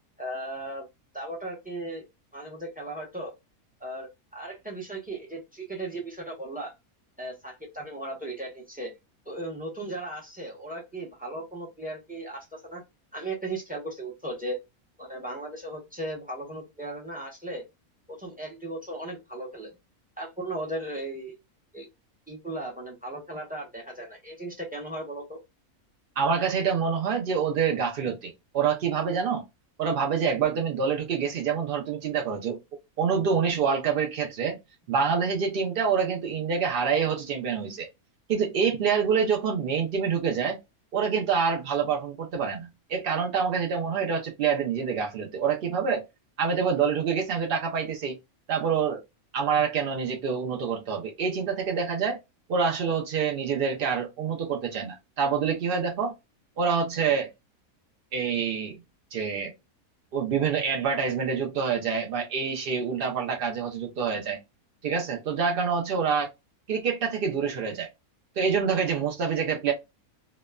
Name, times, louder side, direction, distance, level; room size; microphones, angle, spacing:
voice 1, 0.2-0.9 1.1-2.0 2.3-3.3 3.8-6.7 7.2-8.9 9.3-12.8 13.1-14.6 15.0-17.6 18.2-19.7 20.2-21.3 21.7-21.9 22.3-25.4, right 1 dB, 10° right, 0.4 m, -36 dB
voice 2, 26.2-29.4 29.8-32.6 33.0-34.6 34.9-37.9 38.3-40.6 40.9-46.0 46.4-48.2 48.5-49.0 49.3-52.2 52.5-56.1 56.6-57.3 58.1-58.8 59.1-59.5 60.1-64.4 64.8-66.3 66.7-67.9 68.4-69.7, right 6 dB, 85° right, 0.5 m, -26 dB
2.9 x 2.0 x 2.2 m
omnidirectional pair, 1.5 m